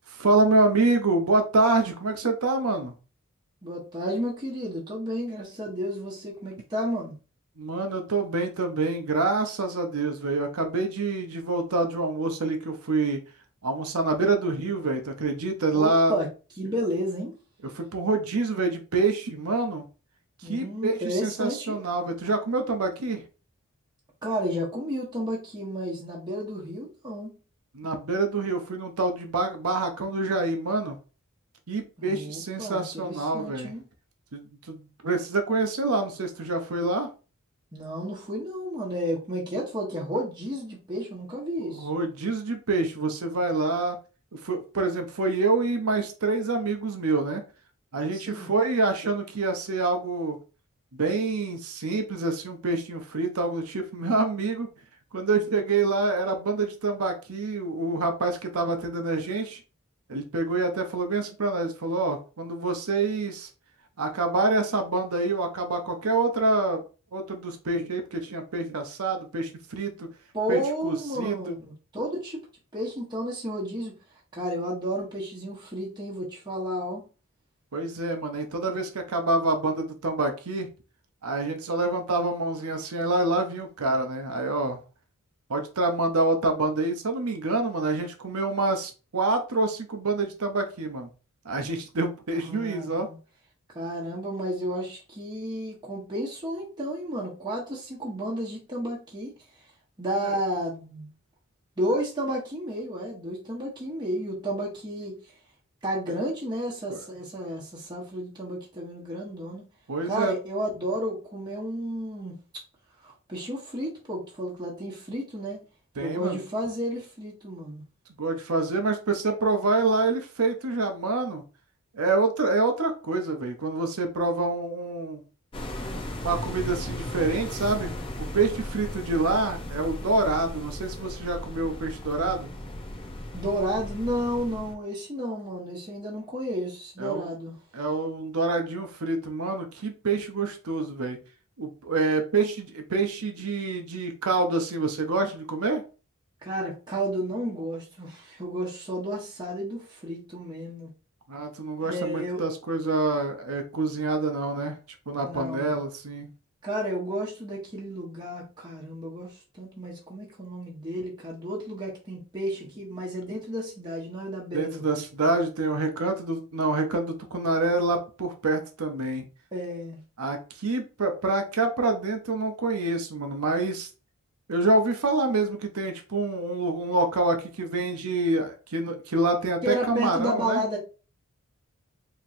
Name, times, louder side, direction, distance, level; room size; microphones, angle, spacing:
voice 1, 0.1-2.9 7.6-13.2 13.6-16.1 17.7-19.9 20.5-23.2 27.7-31.0 31.7-33.7 34.3-37.1 41.6-44.0 44.3-47.4 47.9-50.4 50.9-54.7 55.1-59.6 60.1-63.5 64.0-66.8 67.1-70.1 70.5-71.5 77.7-80.7 81.2-84.8 85.5-91.1 91.4-93.1 100.2-100.4 106.9-107.0 109.9-110.3 116.0-116.4 118.2-121.4 121.9-125.2 125.9-127.9 128.2-132.5 137.0-137.3 137.7-141.2 141.6-145.8 151.3-154.8 155.1-156.3 164.5-169.3 170.2-173.9 174.5-180.6, right 3 dB, 85° right, 0.8 m, -26 dB
voice 2, 3.6-7.2 15.7-16.3 16.6-17.3 20.4-21.8 24.2-27.4 32.0-33.8 37.7-41.9 48.1-48.5 70.3-72.4 72.7-73.9 74.3-77.0 92.3-93.2 93.7-99.3 100.0-101.1 101.8-105.2 105.8-109.6 110.0-112.3 113.0-115.6 116.0-117.8 133.3-137.6 146.4-150.9 151.8-152.4 155.2-155.8 156.6-165.0 169.5-170.0 179.6-180.8, equal, 20° right, 1.1 m, -32 dB
Spokane Falls Waterfall Distant and Near, 125.5-134.7, left 1 dB, 25° left, 0.6 m, -36 dB
4.4 x 3.0 x 2.6 m
head